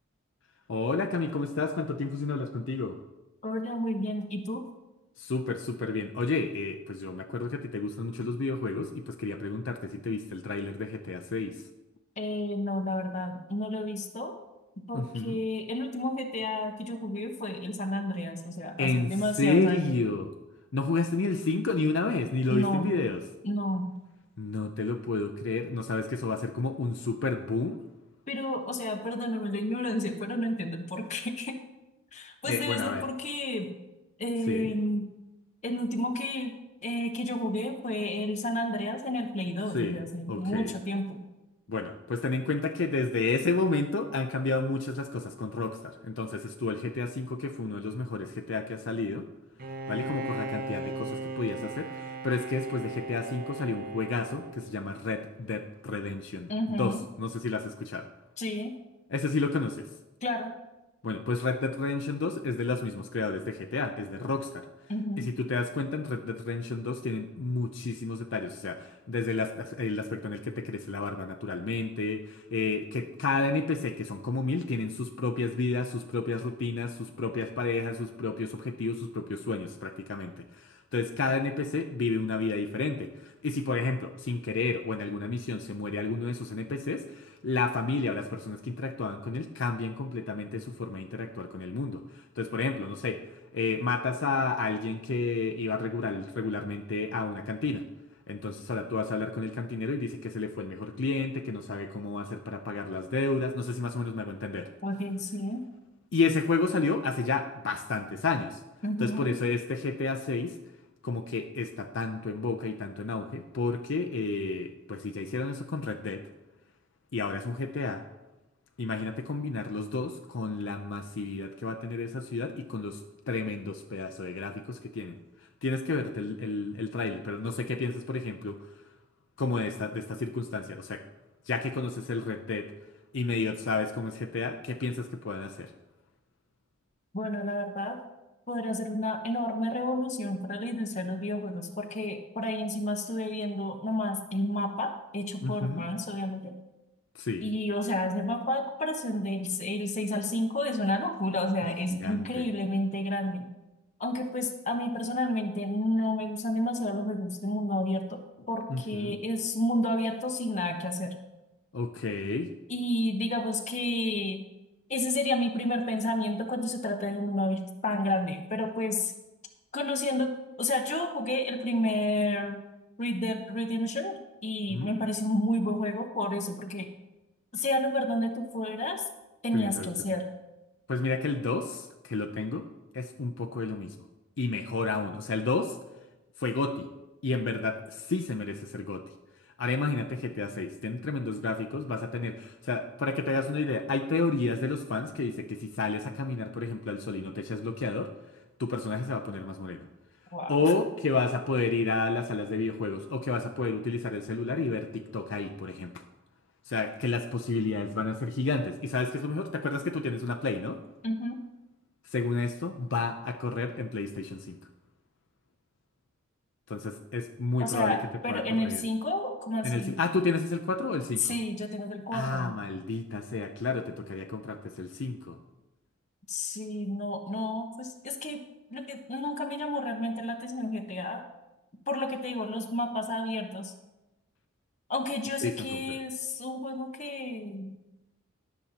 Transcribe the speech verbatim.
Hola Cami, ¿cómo estás? ¿Cuánto tiempo sin hablar contigo? Hola, muy bien. ¿Y tú? Súper, súper bien. Oye, eh, pues yo me acuerdo que a ti te gustan mucho los videojuegos y pues quería preguntarte si te viste el tráiler de G T A seis. Eh, no, la verdad, no lo he visto porque el último G T A que yo jugué fue el San Andreas, o sea, hace ¿En demasiados años. serio? ¿No jugaste ni el cinco ni una vez? ¿Ni lo viste en No, videos? no. No te lo puedo creer. ¿No sabes que eso va a ser como un super boom? Pero, o sea, perdóname la ignorancia, pero no entiendo el por qué. Pues Eh, debe bueno, a ser ver. porque Sí, eh, el último que, eh, que yo jugué fue el San Andreas en el Play dos, desde sí, hace ok. mucho tiempo. Bueno, pues ten en cuenta que desde ese momento han cambiado muchas las cosas con Rockstar. Entonces estuvo el G T A cinco que fue uno de los mejores G T A que ha salido, ¿vale? Como por la cantidad de cosas que podías hacer. Pero es que después de G T A cinco salió un juegazo que se llama Red Dead Redemption dos. Ujú. No sé si lo has escuchado. Sí, Ese sí lo conoces. claro. Bueno, pues Red Dead Redemption dos es de los mismos creadores de G T A, es de Rockstar. Y si Ujú. tú te das cuenta, en Red Dead Redemption dos tienen muchísimos detalles, o sea, desde el, as- el aspecto en el que te crece la barba naturalmente, eh, que cada N P C, que son como mil, tienen sus propias vidas, sus propias rutinas, sus propias parejas, sus propios objetivos, sus propios sueños prácticamente. Entonces, cada N P C vive una vida diferente. Y si, por ejemplo, sin querer o en alguna misión se muere alguno de esos N P Cs, la familia o las personas que interactuaban con él cambian completamente su forma de interactuar con el mundo. Entonces, por ejemplo, no sé, eh, matas a alguien que iba regular, regularmente a una cantina. Entonces ahora tú vas a hablar con el cantinero y dice que se le fue el mejor cliente, que no sabe cómo va a hacer para pagar las deudas. No sé si más o menos me hago entender. Ok, sí. Y ese juego salió hace ya bastantes años. Entonces por Ujú. eso este G T A seis como que está tanto en boca y tanto en auge, porque eh, pues si ya hicieron eso con Red Dead y ahora es un G T A, imagínate combinar los dos con la masividad que va a tener esa ciudad y con los tremendos pedazos de gráficos que tienen. Tienes que verte el, el, el tráiler, pero no sé qué piensas, por ejemplo, como de esta, de esta circunstancia. O sea, ya que conoces el Red Dead y medio sabes cómo es G T A, ¿qué piensas que puedan hacer? Bueno, la verdad, podría ser una enorme revolución para la industria de los videojuegos, porque por ahí encima estuve viendo nomás el mapa hecho por Ujú. Vance, obviamente. Sí, Y, o sea, ese mapa de comparación del el seis al cinco es una locura, o sea, es es gigante. increíblemente grande. Aunque, pues, a mí personalmente no me gustan demasiado los juegos de mundo abierto, Ujú. porque es un mundo abierto sin nada que hacer. Ok. Y digamos que ese sería mi primer pensamiento cuando se trata de un móvil tan grande. Pero pues, conociendo, o sea, yo jugué el primer Red Dead Redemption y me Ujú. pareció un muy buen juego por eso, porque sea el lugar donde tú fueras, Tenías tenías que algo que hacer. hacer. Pues mira que el dos que lo tengo, es un poco de lo mismo. Y mejor aún. O sea, el dos fue GOTY. Y en verdad sí se merece ser GOTY. Ahora imagínate G T A seis. Tiene tremendos gráficos. Vas a tener. O sea, para que te hagas una idea, hay teorías de los fans que dicen que si sales a caminar, por ejemplo, al sol y no te echas bloqueador, tu personaje se va a poner más moreno. Wow. O que vas a poder ir a las salas de videojuegos. O que vas a poder utilizar el celular y ver TikTok ahí, por ejemplo. O sea, que las posibilidades van a ser gigantes. ¿Y sabes qué es lo mejor? ¿Te acuerdas que tú tienes una Play, no? Ujú. Según esto, va a correr en PlayStation cinco. Entonces es muy O probable que te sea, pero pueda en el correr cinco, ¿cómo en el... ci- Ah, así? ¿tú tienes ese el cuatro o el cinco? Sí, yo tengo el Ah, cuatro. maldita sea, claro, te tocaría comprarte ese el cinco. Sí, no, no, pues es que, lo que nunca me llamó realmente la atención G T A, por lo que te digo, los mapas abiertos. Aunque yo Sí, sé son que complejos. es un juego que,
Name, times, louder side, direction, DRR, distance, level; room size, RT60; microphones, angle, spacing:
voice 1, 0.7-3.0 5.2-11.7 14.9-15.4 18.8-19.1 19.4-20.3 20.7-23.2 24.4-27.8 32.5-33.1 34.5-34.7 39.7-40.0 40.3-40.7 41.7-49.3 49.9-58.1 59.1-59.9 61.0-64.7 65.2-97.8 98.3-104.7 106.1-108.6 109.0-110.6 111.0-116.2 117.1-118.0 118.8-125.2 125.6-128.6 129.4-131.0 131.5-132.7 133.1-135.7 145.4-145.9 147.1-147.5 152.0-152.5 158.7-159.2 161.7-162.5 174.7-174.9 179.5-179.9 180.9-182.7 182.9-184.0 184.4-185.8 186.4-186.9 187.2-189.0 189.6-198.1 198.6-199.9 200.5-206.0 206.7-210.8 212.0-214.6 216.7-218.0 218.3-218.8 219.6-221.4 222.1-225.4 235.4-236.0, left 3 dB, 65° left, 5 dB, 0.6 m, -31 dB
voice 2, 3.4-4.6 12.2-14.4 14.9-19.9 22.5-22.9 23.4-23.9 28.3-31.5 32.1-33.7 34.2-35.0 35.6-36.5 36.8-41.2 56.5-57.0 58.4-58.7 60.2-60.5 64.9-65.3 104.8-105.6 108.8-109.3 137.1-138.0 138.5-146.5 147.4-153.5 154.0-158.2 158.5-161.1 162.7-164.4 164.9-169.1 169.7-170.3 170.6-172.6 173.0-176.9 177.5-179.0 179.4-180.3 200.3-200.6 211.0-211.4 217.6-220.0 221.2-222.5 226.3-228.4 228.7-231.2 231.9-233.7 234.9-237.8, left 1 dB, 35° left, 4 dB, 1.0 m, -31 dB
Bowed string instrument, 49.6-55.2, right 3 dB, 45° right, 0.7 m, -38 dB
21.0 x 7.1 x 2.9 m, 1.0 s
head